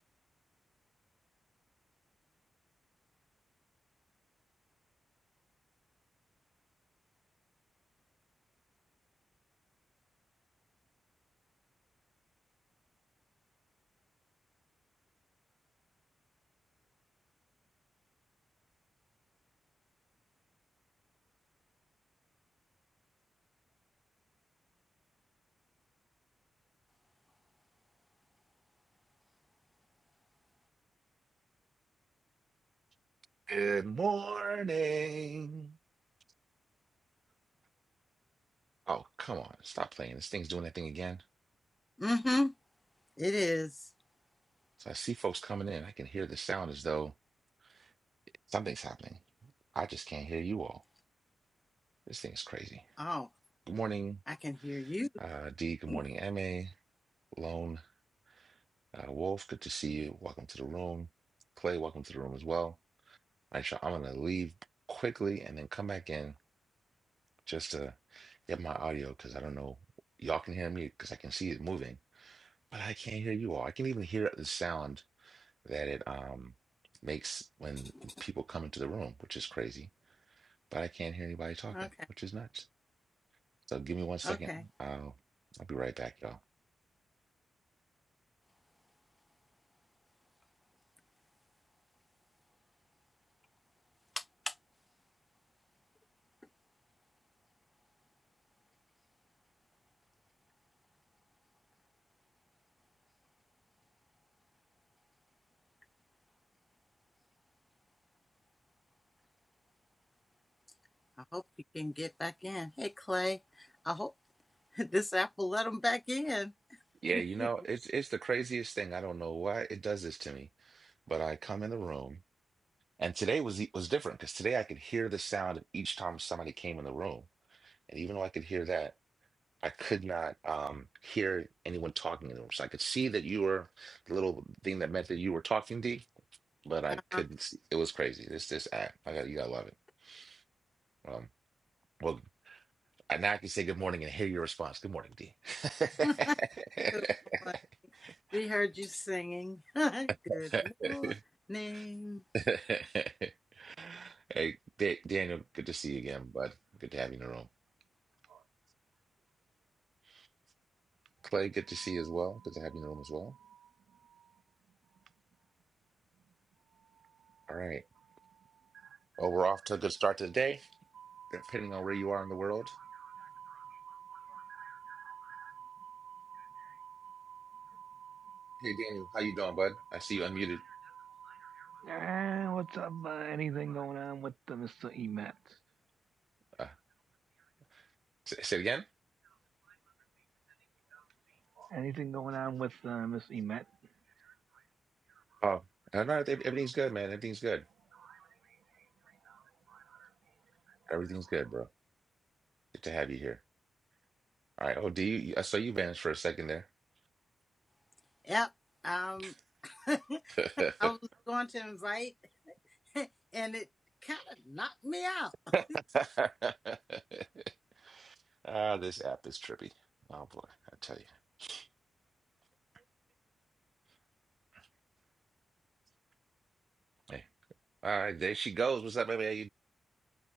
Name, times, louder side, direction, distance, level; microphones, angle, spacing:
voice 1, 33.5-35.8 38.9-41.2 44.8-47.1 48.5-49.2 49.7-50.8 52.1-52.8 53.7-54.2 55.2-56.7 57.4-57.9 58.9-61.1 61.6-62.7 63.1-63.2 63.5-64.5 64.9-66.3 67.5-69.7 70.2-76.5 77.0-77.9 78.2-79.9 80.7-81.9 82.2-82.7 83.7-84.5 84.8-85.1 85.7-86.4 117.0-122.2 123.0-127.2 127.6-128.9 129.6-136.0 136.6-139.7 140.0-140.4 141.0-141.3 142.0-142.6 143.1-147.6 148.0-148.4 150.3-151.2 151.7-151.8 152.3-156.5 156.8-157.5 160.1-160.3 161.3-163.3 167.5-167.8 169.2-170.7 171.3-172.7 178.6-180.6 186.6-186.7 187.7-187.8 188.3-188.9 195.4-195.6 195.9-197.6 200.9-201.7 202.8-203.4 204.6-206.7 209.2-209.3 210.4-210.9 214.1-214.2 215.5-217.5 217.8-218.1 218.4-219.7 220.1-220.5 220.8-221.7 227.1-227.2 227.8-229.5, right 5 dB, 50° right, 1.7 m, -36 dB
voice 2, 42.0-42.5 43.2-43.9 53.0-53.3 54.3-55.1 55.9-56.0 77.8-78.1 81.7-82.1 84.2-84.6 94.2-94.5 111.3-111.4 111.7-114.1 114.7-116.5 117.1-117.5 137.1-137.2 146.0-146.3 146.9-147.0 148.3-151.1 151.5-152.2 208.2-208.5 208.8-209.3 209.6-210.4 210.8-211.0 211.3-212.1 212.5-212.6 212.9-213.7 214.0-215.3, left 1 dB, 15° left, 1.5 m, -35 dB
voice 3, 161.7-164.4 166.7-167.6 168.0-169.0 170.9-185.6 186.6-186.7 189.3-189.4 189.7-189.8 190.9-191.1 191.6-194.6 195.1-195.4 197.9-200.3 200.7-201.2, right 9 dB, 80° right, 2.3 m, -44 dB
cardioid pair, 85°, 0 cm